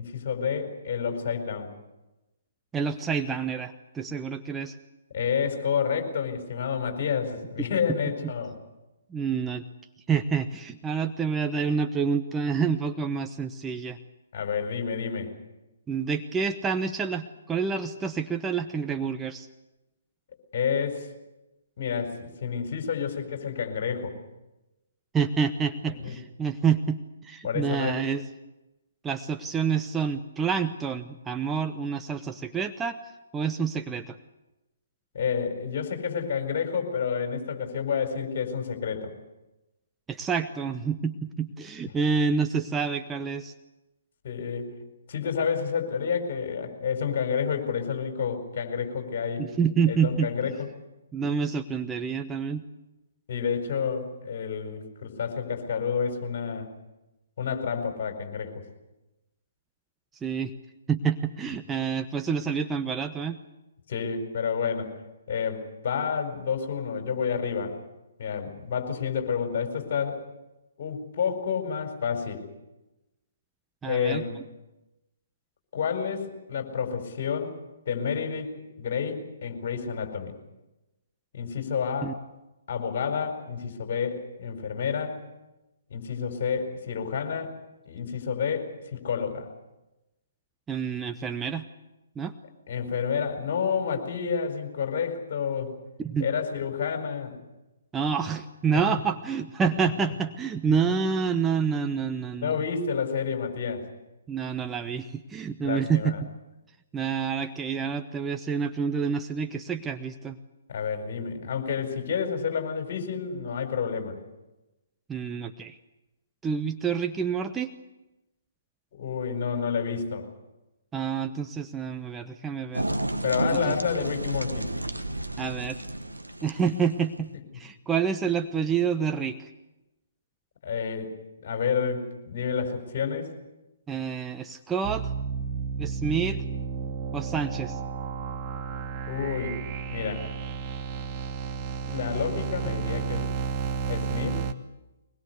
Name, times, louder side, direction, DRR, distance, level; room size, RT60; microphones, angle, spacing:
voice 1, 0.0-1.7 5.1-8.5 14.3-15.3 20.5-21.1 21.8-24.2 26.0-26.1 27.4-28.0 35.1-39.1 44.2-44.7 45.1-49.5 49.9-50.7 53.3-56.7 57.4-58.6 63.9-65.0 65.3-67.8 68.2-70.2 70.8-72.4 73.8-74.3 75.7-77.6 77.9-80.3 81.3-82.2 82.7-85.2 85.9-87.5 87.9-89.5 92.7-95.8 96.2-97.4 98.7-98.8 102.4-103.8 105.6-106.2 110.7-114.2 118.9-120.3 123.2-124.7 130.6-131.1 131.4-133.3 139.1-139.6 139.9-140.3 141.8-143.3 143.9-144.4, left 6 dB, 50° left, 5 dB, 4.7 m, -29 dB
voice 2, 2.7-4.8 7.6-7.7 9.1-9.6 10.1-14.0 15.9-19.5 25.1-28.2 29.0-33.0 33.3-34.2 40.1-43.5 49.4-50.3 51.1-52.6 60.2-60.5 60.9-63.4 73.8-74.2 82.0-82.1 90.7-91.6 92.2-92.3 96.0-96.3 97.9-102.5 104.3-106.2 106.9-110.4 115.1-115.8 116.4-117.7 120.9-122.9 123.5-123.7 125.4-125.8 126.4-127.3 127.5-129.5 133.9-135.1 135.8-136.4 137.1-137.8, right 6 dB, 10° right, 7 dB, 0.9 m, -28 dB
sound 1, 122.7-127.1, right 1 dB, 90° right, 1.4 m, -31 dB
sound 2, 134.8-144.5, right 6 dB, 30° right, 1.4 m, -32 dB
23.0 x 21.0 x 8.2 m, 0.99 s
figure-of-eight pair, 130°, 0 cm